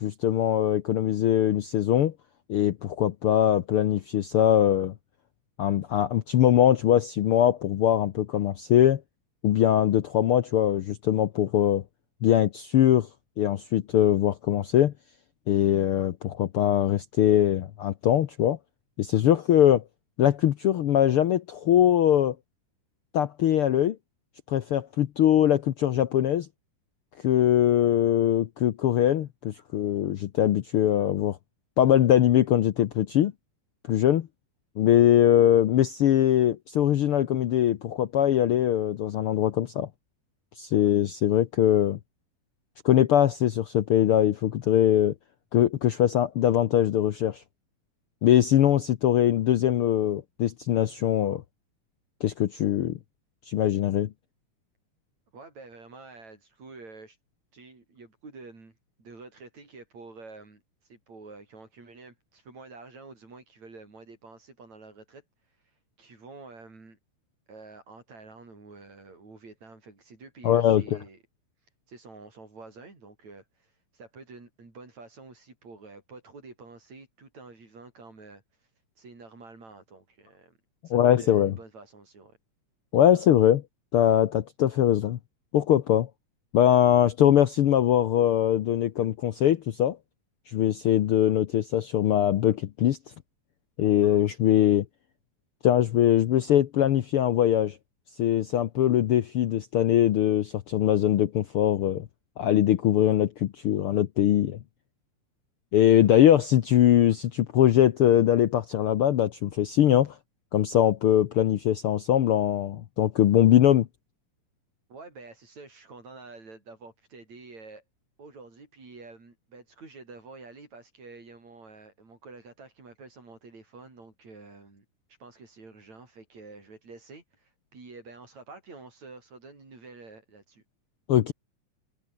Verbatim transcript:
justement euh, économiser une saison et pourquoi pas planifier ça euh, un, un- un petit moment, tu vois, six mois pour voir un peu comment c'est, ou bien deux, trois mois, tu vois, justement pour euh, bien être sûr et ensuite euh, voir comment c'est. Et euh, pourquoi pas rester un temps, tu vois. Et c'est sûr que la culture m'a jamais trop euh, tapé à l'œil. Je préfère plutôt la culture japonaise que, que coréenne, parce que j'étais habitué à voir pas mal d'animés quand j'étais petit, plus jeune. Mais, euh, mais c'est, c'est original comme idée. Pourquoi pas y aller euh, dans un endroit comme ça? C'est, c'est vrai que je connais pas assez sur ce pays-là. Il faudrait euh, que, que je fasse un- davantage de recherches. Mais sinon, si tu aurais une deuxième euh, destination, euh, qu'est-ce que tu t'imaginerais? Ouais, ben vraiment, euh, du coup, euh, je- tu sais, il y a beaucoup de, de retraités qui pour, euh, tu sais, pour, euh, qui ont accumulé un petit peu moins d'argent ou du moins qui veulent euh, moins dépenser pendant leur retraite, qui vont euh, euh, en Thaïlande ou euh, au Vietnam. Fait que ces deux Ouais, pays-là, ok. c'est, tu sais, sont, sont voisins, donc euh, ça peut être une, une bonne façon aussi pour euh, pas trop dépenser tout en vivant comme, euh, tu sais, normalement. Donc, euh, ça peut Ouais, être c'est vrai. une bonne façon aussi, ouais. Ouais, c'est vrai. T'as, t'as tout à fait raison. Pourquoi pas? Ben, je te remercie de m'avoir euh, donné comme conseil tout ça. Je vais essayer de noter ça sur ma bucket list et euh, je vais, tiens, je vais, je vais essayer de planifier un voyage. C'est, c'est un peu le défi de cette année de sortir de ma zone de confort, euh, aller découvrir une autre culture, un autre pays. Et d'ailleurs, si tu, si tu projettes euh, d'aller partir là-bas, bah, tu me fais signe, hein. Comme ça, on peut planifier ça ensemble en tant que bon binôme. Ouais, ben c'est ça, je suis content d'a- d'avoir pu t'aider euh, aujourd'hui. Puis euh, ben du coup, je vais devoir y aller parce qu'il y a mon, euh, mon colocataire qui m'appelle sur mon téléphone. Donc euh, je pense que c'est urgent. Fait que euh, je vais te laisser. Puis euh, ben on se reparle puis on se, se redonne une nouvelle euh, là-dessus. Ok.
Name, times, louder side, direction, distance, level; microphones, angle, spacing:
voice 1, 0.0-2.1 2.5-4.9 5.6-9.0 9.4-11.8 12.2-13.1 13.4-14.9 15.5-18.6 19.0-19.8 20.2-22.4 23.1-24.0 24.5-26.5 27.2-31.4 31.8-33.3 33.9-34.3 34.8-39.9 40.6-42.0 42.8-45.1 45.5-47.4 48.2-51.4 52.2-53.0 53.5-54.1 70.4-70.8 80.9-81.5 82.9-83.6 83.9-85.2 85.5-86.1 86.5-90.0 90.5-93.0 93.8-94.8 95.6-97.8 98.2-102.1 102.4-104.6 105.7-110.2 110.5-113.9 131.1-131.3, left 11 dB, 75° left, 1.2 m, -22 dB
voice 2, 55.3-57.2 57.5-67.0 67.5-71.2 71.6-80.5 80.8-82.4 114.9-117.8 118.2-130.6, right 3 dB, 55° right, 8.3 m, -48 dB
omnidirectional pair, 3.7 m